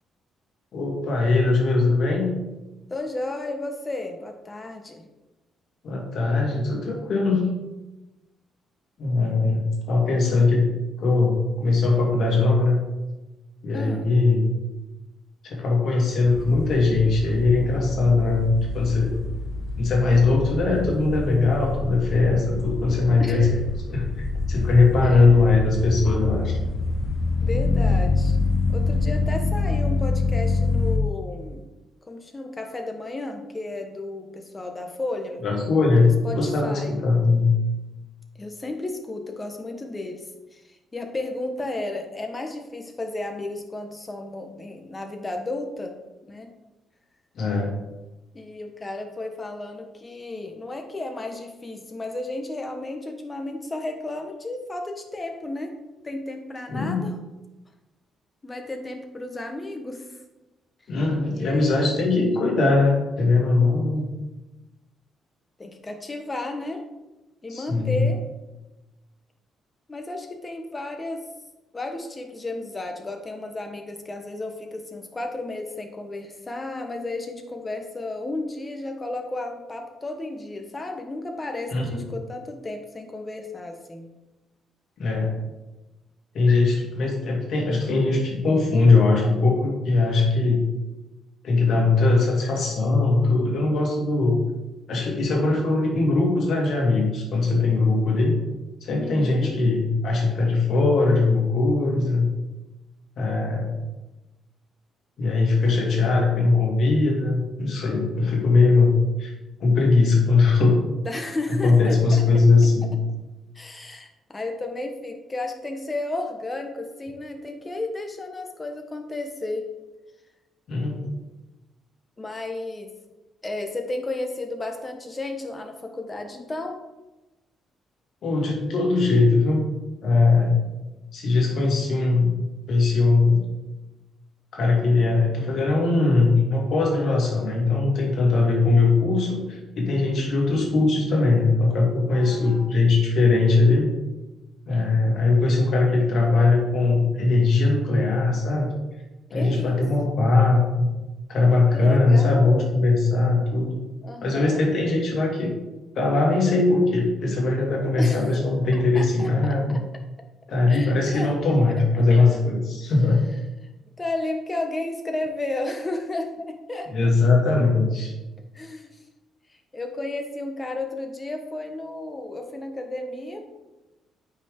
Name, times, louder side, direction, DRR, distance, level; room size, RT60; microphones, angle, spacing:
voice 1, 0.7-2.3 5.8-7.5 9.0-10.6 11.0-12.8 13.6-14.5 15.4-19.1 19.8-23.6 23.9-24.1 24.5-26.6 35.4-37.5 47.4-47.7 56.7-57.0 60.9-64.1 67.5-68.0 81.7-82.0 85.0-85.4 86.3-90.6 91.4-94.4 94.9-98.4 98.8-102.3 103.2-103.7 105.2-109.3 109.6-110.8 111.6-112.9 120.7-120.9 128.2-129.6 130.0-130.6 131.1-132.3 132.7-133.5 134.5-143.9 144.7-148.7 149.3-150.9 151.3-153.7 154.2-155.5 155.9-159.8 160.5-163.3 166.9-168.1, left 3 dB, 65° left, -1 dB, 2.4 m, -20 dB
voice 2, 2.9-5.0 13.7-14.0 23.2-23.5 25.0-25.1 27.4-28.4 28.7-31.6 32.1-35.4 35.9-36.9 38.4-45.9 46.3-46.5 48.3-55.7 56.0-57.1 58.4-60.2 61.3-61.8 65.6-66.8 67.4-68.2 69.9-71.2 71.7-84.1 99.0-99.5 111.0-112.2 113.5-119.7 122.2-122.9 123.4-126.8 142.1-142.7 149.3-149.8 151.7-152.7 154.0-154.6 158.0-159.3 160.7-161.3 162.0-162.1 164.0-167.1 168.5-168.9 169.5-173.4, left 2 dB, 25° left, 4 dB, 1.4 m, -33 dB
Ferry over the river Elbe, 16.3-31.0, left 3 dB, 45° left, 1.0 m, -26 dB
8.7 x 5.7 x 3.8 m, 1.0 s
cardioid pair, 90°, 0 cm